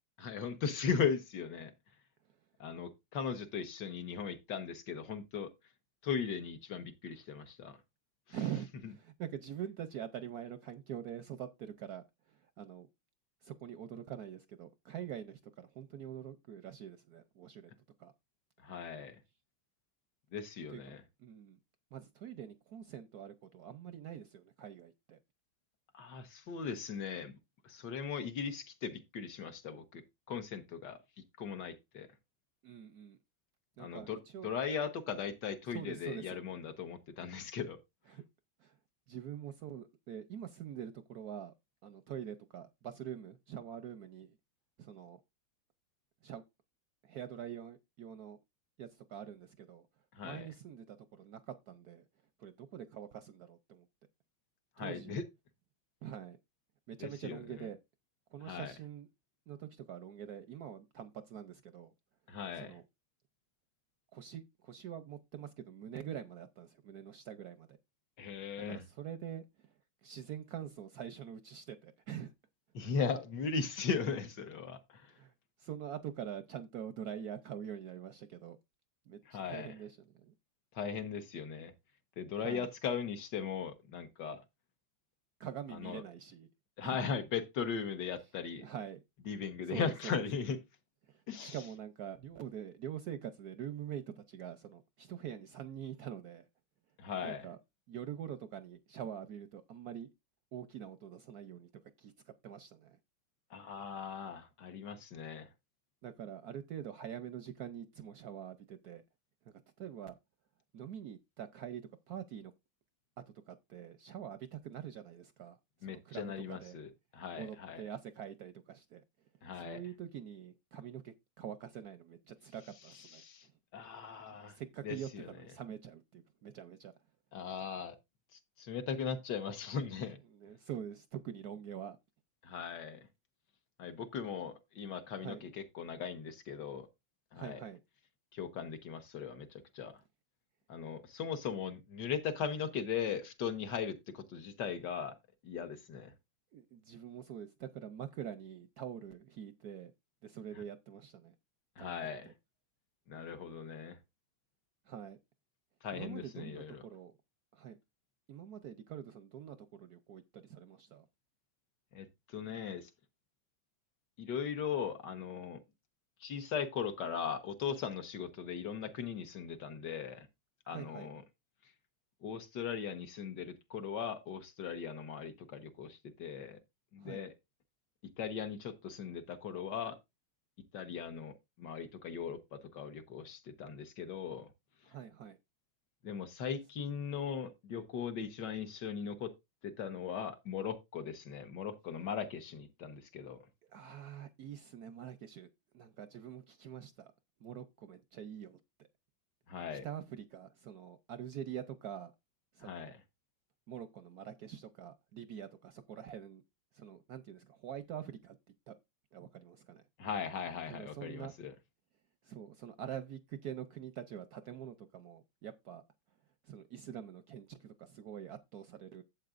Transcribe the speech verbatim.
はい、ほんとすごいですよね。あの、彼女と一緒に日本行ったんですけど、本当トイレに一番びっくりしてました。なんか自分たち当たり前の環境で育ってるから、あの、そこに驚かないですけど、海外の人から本当に驚くらしいですね、ウォシュレットとか。はい。ですよというか、ね。うん、まずトイレにコンセントあることあんまりないですよね、海外って。ああ、そうですね。それもイギリス来てびっくりしました、僕。コンセントが一個もないって。うんうん。なんあの、ド、か一応、ドライヤーとか大体トイそうです、そうレでやです。るもんだと思ってたんですけど。自分もそうで、今住んでるところは、あのトイレとかバスルーム、シャワールームに、そのシャ、ヘアドライ用用のやつとかあるんですけど、前にはい。住んでたところなかったんで、これどこで乾かすんだろうって思って、はい。当時、で、はい、めちゃですめちゃロよね。ン毛で、この写はい。真の時とかはロン毛で、今は単髪なんですけど、はい。その腰、腰は持ってますけど、胸ぐらいまであったんですよ、胸の下ぐらいまで。だからへそれで自然乾燥を最初のうちしてて、え。いや、無理っすよね、それは。その後からちゃんとドライヤー買うようになりましたけど、めっちゃ大変はい。でしたね。大変ですよね。で、ドライヤーはい。使うにしても、なんか、鏡見れあの、ないし、はいはい、ベッドルームでやったり、はい。リビングでそうです、そやったうです。り。しかもなんか寮で、寮生活でルームメイトたちがその一部屋にさんにんいたので、はい。なんか夜頃とかにシャワー浴びるとあんまり大きな音出さないようにとか気使ってましたね。ああ、ありますね。だからある程度早めの時間にいつもシャワー浴びてて、なんか例えば飲みに行った帰りとかパーティーの後とかってシャワー浴びたくなるじゃないですか。そめのクラっちゃなりブとかでます。はい踊ってはい。汗かいたりとかして。はい。そういう時に髪の毛乾かせないのめっちゃ辛かったですね。ああ、せっかくです酔ってたのによね。冷めちゃうっていうか、めちゃめちゃ。ああ、つ冷たくなっちゃいますもんね。ね、そうです。特にロン毛は。はい。はい、僕も今髪はい。の毛結構長いんですけど、はい。はいはい。共感できます、それはめちゃくちゃ。あの、そもそも濡れた髪の毛で布団に入るってこと自体が嫌ですね。自分もそうです。だから枕にタオル引いて、で、それでやってましたね。髪はい。拭いて。なるほどね。はい。大今変ですね、までどんないろいろ。ところ、はい。今までリカルドさんどんなところ旅行行ったりされました？えっとね、いろいろ、あの、小さい頃からお父さんの仕事でいろんな国に住んでたんで、あはいはい。の、オーストラリアに住んでる頃はオーストラリアの周りとか旅行してて、はい。で、イタリアにちょっと住んでた頃は、イタリアの周りとかヨーロッパとかを旅行してたんですけど、はいはい。でも最近の旅行で一番印象に残ってたのはモロッコですね。モロッコのマラケシュに行ったんですけど、ああ、いいっすね、マラケシュ。なんか自分も聞きました。モロッコめっちゃいいよって。はい、北アフリカ、そのアルジェリアとか、そのはい、モロッコのマラケシュとか、リビアとかそこら辺、その、なんていうんですか、ホワイトアフリカって言ったらわかりますかね。はい、はい、はい、多はい、わか分そんな、ります。そう、そのアラビック系の国たちは建物とかも、やっぱ、そのイスラムの建築とかすごい圧倒される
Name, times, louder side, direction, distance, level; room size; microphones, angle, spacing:
voice 1, 0.2-1.7 2.6-5.5 6.0-7.8 18.6-19.2 20.3-21.0 26.0-27.4 27.6-30.0 30.3-31.0 31.4-32.1 33.8-34.2 34.4-37.8 50.2-50.5 54.8-55.2 57.0-57.4 58.4-58.7 62.3-62.8 68.2-68.8 72.8-75.1 79.3-79.7 80.8-81.7 82.2-84.4 85.7-86.0 86.8-88.7 89.3-90.6 91.3-91.6 97.0-97.5 103.5-105.5 115.8-117.8 119.4-119.8 123.1-123.5 123.7-124.6 124.8-125.3 127.3-128.0 128.6-130.2 132.4-133.1 133.8-136.9 137.3-137.6 138.3-139.9 140.7-145.1 145.4-146.1 150.6-150.7 151.8-152.3 153.1-154.0 155.8-156.8 161.9-162.9 164.2-165.6 166.2-170.3 170.7-171.2 172.2-176.6 176.9-177.3 178.2-180.0 180.7-181.3 181.6-184.5 186.0-189.3 189.6-193.4 199.5-199.9 202.6-203.0 210.0-211.5, left 6 dB, 65° left, 1.6 m, -38 dB
voice 2, 8.3-12.9 13.4-17.7 18.0-18.1 20.7-20.9 21.2-21.6 21.9-25.2 32.6-33.2 33.8-34.5 35.7-36.4 38.1-38.2 38.6-38.8 39.1-41.5 41.8-44.4 44.8-45.2 46.2-46.4 47.0-48.4 48.8-49.9 50.2-52.0 52.4-53.9 54.8-55.2 56.0-56.4 56.9-57.8 58.3-59.1 59.5-61.9 62.5-62.8 64.1-67.8 68.6-69.7 70.0-72.3 75.1-75.3 75.6-78.6 79.1-80.3 82.4-82.7 85.4-86.5 86.8-87.0 88.6-89.0 89.7-90.2 91.1-96.5 97.2-97.6 97.9-100.1 100.5-101.7 102.0-103.0 106.0-109.0 109.5-110.2 110.7-111.8 112.1-112.5 113.5-116.8 117.4-119.0 119.5-123.2 124.3-126.9 130.3-132.0 135.2-135.4 137.3-137.8 146.5-149.9 150.2-151.3 151.8-152.3 154.9-155.2 155.9-157.2 157.5-157.8 158.3-161.0 170.7-171.1 177.0-177.3 184.8-185.4 193.7-195.5 195.7-197.1 197.4-198.6 199.8-202.1 202.5-202.9 203.7-206.4 206.7-208.4 208.7-208.8 209.1-209.8 210.7-211.3 212.2-215.8 216.4-219.0, right 10 dB, 65° right, 1.0 m, -45 dB
11.5 x 8.0 x 2.5 m
omnidirectional pair, 2.1 m